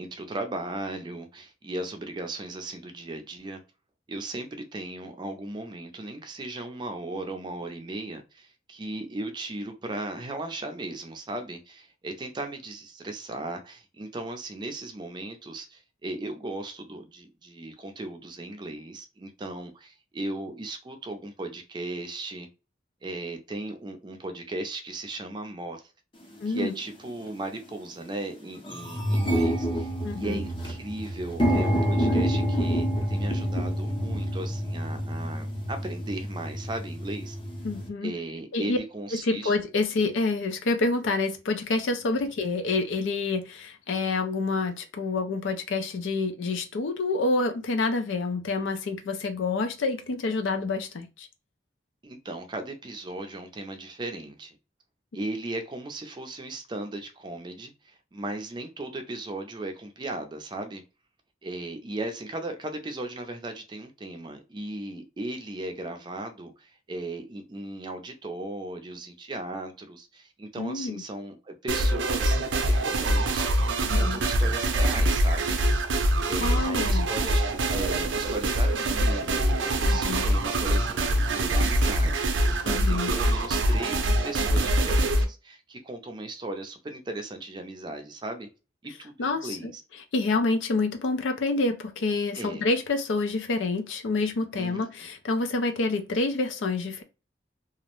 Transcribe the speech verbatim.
Entre o trabalho e as obrigações, assim, do dia a dia, eu sempre tenho algum momento, nem que seja uma hora, uma hora e meia, que eu tiro para relaxar mesmo, sabe. É tentar me desestressar. Então, assim, nesses momentos, eh, eu gosto do de de conteúdos em inglês, então eu escuto algum podcast. Eh, tem um um podcast que se chama Moth, que é Hum. tipo mariposa, né, em em inglês, e é Uhum. incrível, é um podcast que tem me ajudado muito, assim, a a aprender mais, sabe, inglês. Uhum. Eh, E e ele esse consiste pod esse é, isso que eu ia perguntar, né, esse podcast é sobre o quê? E ele é alguma tipo, algum podcast de de estudo ou não tem nada a ver? É um tema, assim, que você gosta e que tem te ajudado bastante? então, cada episódio é um tema diferente. Ele é como se fosse um stand-up comedy, mas nem todo episódio é com piada, sabe. Eh, e é assim, cada cada episódio na verdade tem um tema, e ele é gravado, eh, em em auditórios, em teatros, então assim, Hum. são, eh, pessoas realmente contando histórias reais, sabe. Eh, Olha. histórias eh, histórias da vida. Esse tema, por exemplo, da amizade, tá, tem Uhum. pelo menos três pessoas diferentes que contam uma história super interessante de amizade, sabe, e tudo em Nossa, inglês. e realmente muito bom para aprender, porque são É. três pessoas diferentes, o mesmo tema, Uhum. então você vai ter ali três versões dife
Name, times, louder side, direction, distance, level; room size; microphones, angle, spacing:
voice 1, 0.0-3.6 4.1-22.5 23.0-25.8 26.5-37.4 38.0-39.6 52.0-54.6 55.1-60.8 61.4-73.5 73.7-75.6 76.2-88.5 88.8-89.8 92.3-92.7 94.5-94.8, right 2 dB, 25° right, 0.4 m, -37 dB
sound 1, 26.3-26.4 27.2-27.4 27.8-27.9 28.2-37.9, equal, 30° left, 0.6 m, -28 dB
voice 2, 26.4-26.8 30.0-30.4 32.0-32.2 37.6-38.1 38.5-38.8 39.1-51.3 70.6-71.0 73.9-74.2 76.4-77.1 79.8-80.2 82.6-83.1 89.2-89.7 90.1-97.0, left 3 dB, 90° left, 0.5 m, -28 dB
sound 2, 71.7-85.2, right 1 dB, 85° right, 0.5 m, -24 dB
2.4 x 2.0 x 2.9 m
head